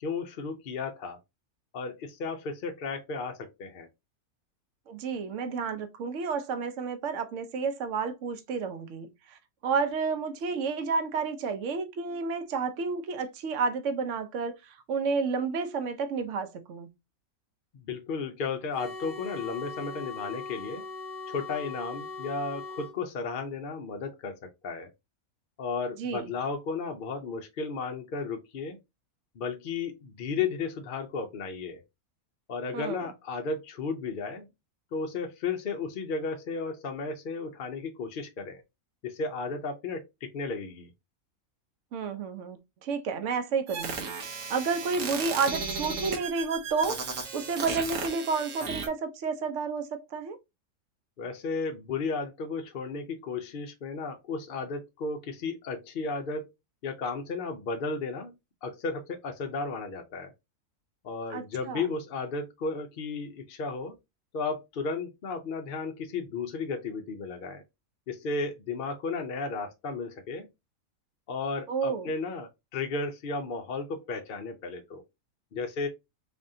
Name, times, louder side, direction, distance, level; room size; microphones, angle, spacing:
voice 1, 0.0-1.2 1.7-3.9 17.8-20.9 21.3-24.9 25.6-28.8 29.4-31.8 32.5-34.5 34.9-38.6 39.0-40.9 51.2-56.4 56.8-58.4 58.6-60.3 61.0-64.0 64.3-67.6 68.1-70.5 71.3-75.0 75.5-75.9, left 4 dB, 55° left, 0.6 m, -34 dB
voice 2, 4.9-16.9 26.0-26.3 32.7-33.0 41.9-44.1 44.5-47.0 47.3-50.4 61.3-61.9 71.7-72.1, right 5 dB, 65° right, 1.0 m, -31 dB
sound 1, 18.7-22.9, left 4 dB, 30° left, 0.9 m, -40 dB
sound 2, 43.7-48.9, right 5 dB, 80° right, 1.4 m, -35 dB
3.7 x 3.4 x 2.7 m
omnidirectional pair, 1.5 m